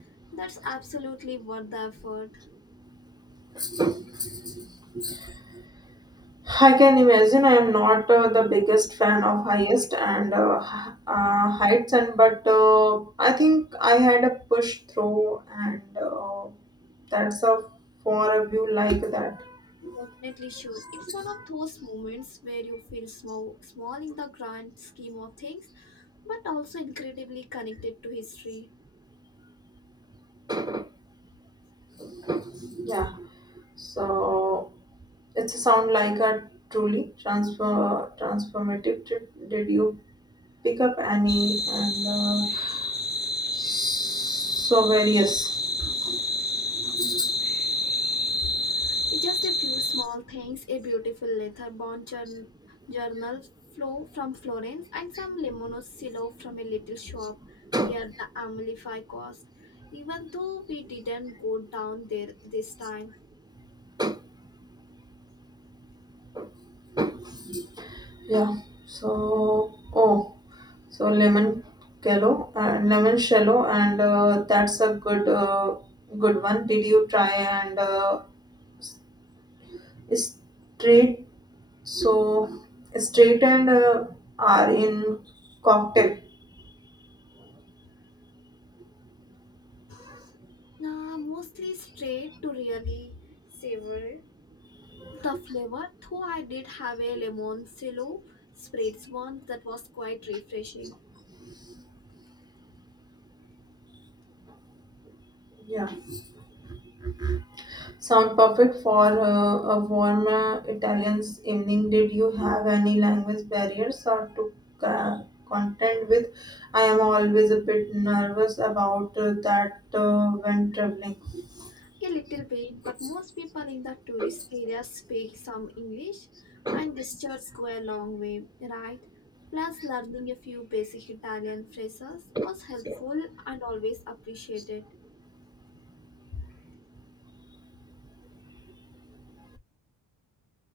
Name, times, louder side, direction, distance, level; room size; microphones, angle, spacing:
voice 1, 0.3-2.4 19.8-28.7 48.8-52.5 52.9-53.5 53.7-57.4 57.8-59.4 59.9-63.1 89.9-90.2 90.8-93.2 93.6-94.2 95.1-98.2 98.6-101.0 121.7-126.3 126.7-129.0 129.5-132.2 132.4-134.8, left 3 dB, 45° left, 2.4 m, -35 dB
voice 2, 3.6-4.4 5.0-5.3 6.5-16.5 17.1-17.7 18.1-19.4 20.8-21.4 30.5-30.8 32.0-33.2 33.8-34.7 35.4-40.0 40.6-42.8 43.5-45.5 46.1-46.2 47.0-47.3 57.7-57.9 64.0-64.2 66.4-66.5 67.0-67.2 67.5-68.0 68.3-68.6 68.9-70.3 71.0-71.6 72.0-75.8 76.1-78.2 80.1-80.3 80.8-81.2 81.9-82.6 82.9-85.2 85.6-86.2 105.7-106.2 107.0-107.4 107.7-114.5 114.8-115.2 115.5-121.1 124.2-124.3 126.7-126.8 132.4-132.5 132.9-133.0, equal, 10° right, 0.3 m, -22 dB
sound 1, 41.3-50.0, left 1 dB, 20° left, 1.2 m, -28 dB
5.0 x 2.3 x 2.7 m
cardioid pair, 65°, 50 cm